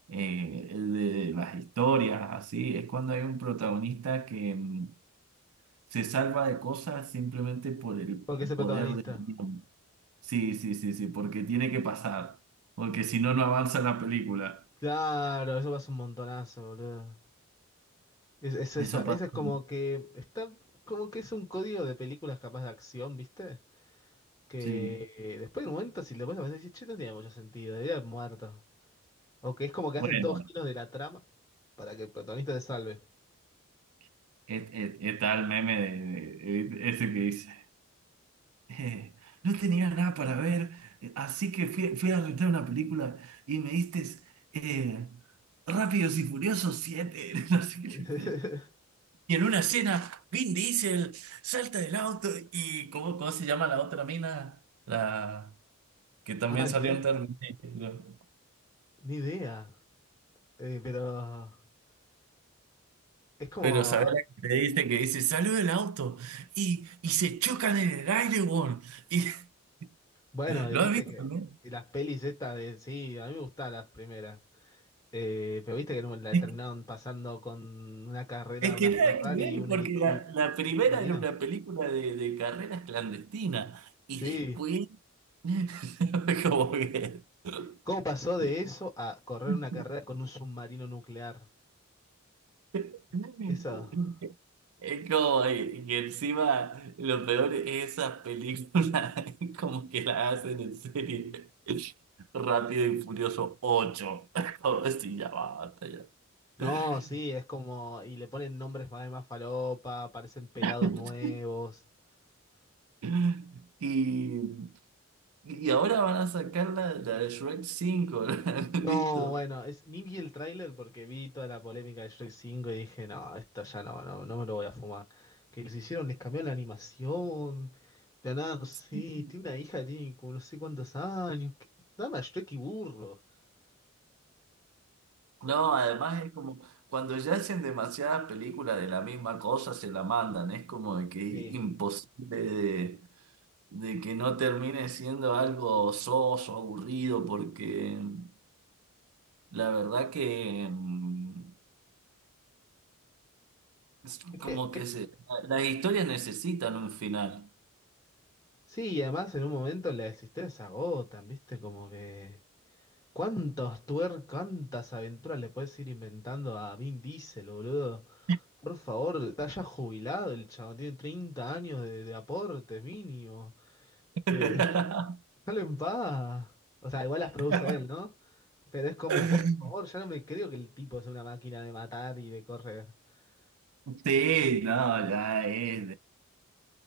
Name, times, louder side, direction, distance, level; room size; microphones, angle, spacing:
voice 1, 0.1-4.9 5.9-9.6 10.2-12.4 12.8-14.6 18.8-19.5 24.6-25.0 30.0-30.4 34.5-37.6 38.7-44.2 44.5-45.2 45.7-48.3 49.3-54.6 54.9-55.5 56.3-58.2 63.6-69.4 70.5-71.5 76.3-76.5 78.6-84.9 85.4-87.8 88.4-88.5 89.5-89.8 92.7-94.3 94.8-101.9 102.3-106.1 106.6-106.9 110.6-111.4 113.0-114.7 115.4-119.3 128.9-129.0 135.4-143.1 143.7-148.3 149.5-151.5 154.0-157.5 174.3-175.2 177.5-177.8 179.1-179.7 183.9-185.9, right 6 dB, 85° right, 0.4 m, -30 dB
voice 2, 8.3-9.2 14.8-17.2 18.4-20.6 20.9-23.6 24.5-28.6 29.4-31.2 31.8-33.0 47.9-48.7 56.5-57.0 59.0-59.7 60.6-61.6 63.4-64.1 70.3-71.2 71.6-74.4 74.7-74.8 75.1-78.9 79.2-80.2 80.9-81.2 84.1-84.6 87.9-91.4 93.5-93.9 106.6-111.7 118.8-127.7 128.2-131.5 132.0-133.2 141.3-141.6 154.3-154.8 158.7-162.4 163.1-168.3 168.6-173.5 174.3-174.6 175.5-176.5 176.8-178.1 178.7-182.9, left 2 dB, 15° left, 1.0 m, -36 dB
3.0 x 2.1 x 3.9 m
head